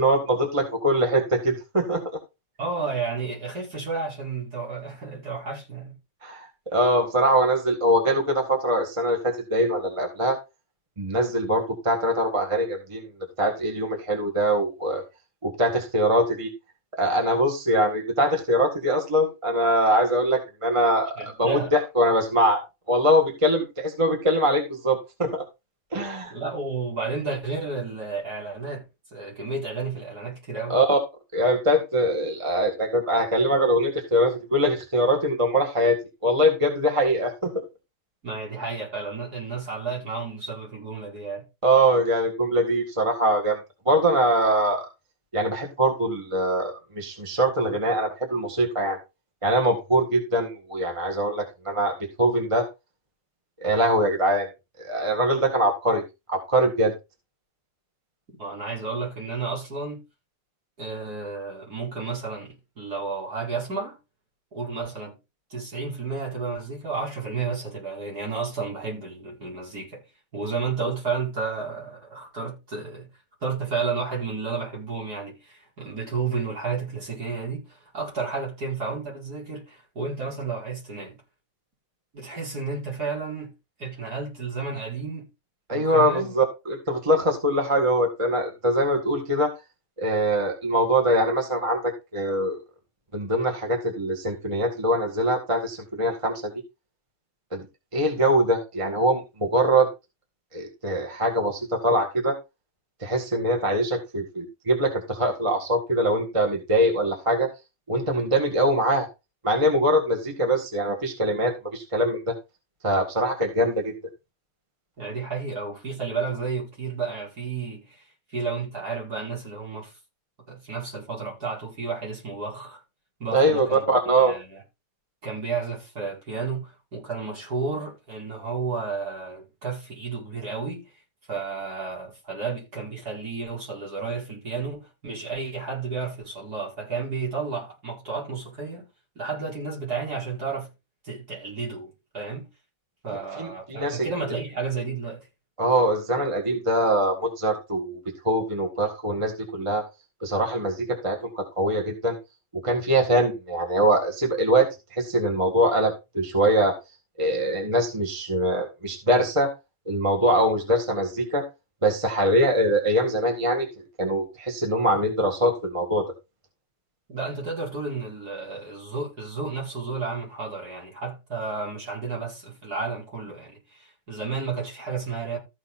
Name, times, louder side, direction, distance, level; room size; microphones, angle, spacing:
voice 1, 0.0-2.0 6.2-10.4 11.0-13.0 13.4-15.0 15.4-16.5 17.0-22.6 22.9-25.4 25.9-26.3 30.7-31.0 31.3-36.0 36.2-37.6 41.6-43.6 43.9-44.9 45.3-49.0 49.4-52.7 53.6-54.5 54.8-56.0 56.3-56.9 85.7-89.5 90.0-92.6 93.1-96.5 97.5-97.6 97.9-99.9 100.5-102.4 103.0-107.5 107.9-109.1 109.4-112.4 112.8-113.9 123.3-124.3 143.4-144.1 145.6-148.0 148.2-149.9 150.2-152.2 152.5-156.8 157.2-159.5 159.9-161.5 161.8-163.7 164.0-166.1, right 1 dB, 20° right, 1.7 m, -23 dB
voice 2, 2.6-5.9 21.2-21.7 26.3-28.8 29.1-30.8 38.2-41.5 58.4-60.0 60.8-64.0 64.5-65.2 65.5-70.0 70.3-73.1 73.4-81.2 82.1-83.5 83.8-85.3 85.7-86.3 115.0-118.0 118.3-119.9 120.5-122.8 123.2-124.6 125.2-130.8 131.3-138.9 139.2-140.7 141.0-142.5 143.0-145.3 167.1-175.4, right 4 dB, 60° right, 5.9 m, -32 dB
14.5 x 5.4 x 4.3 m
omnidirectional pair, 1.9 m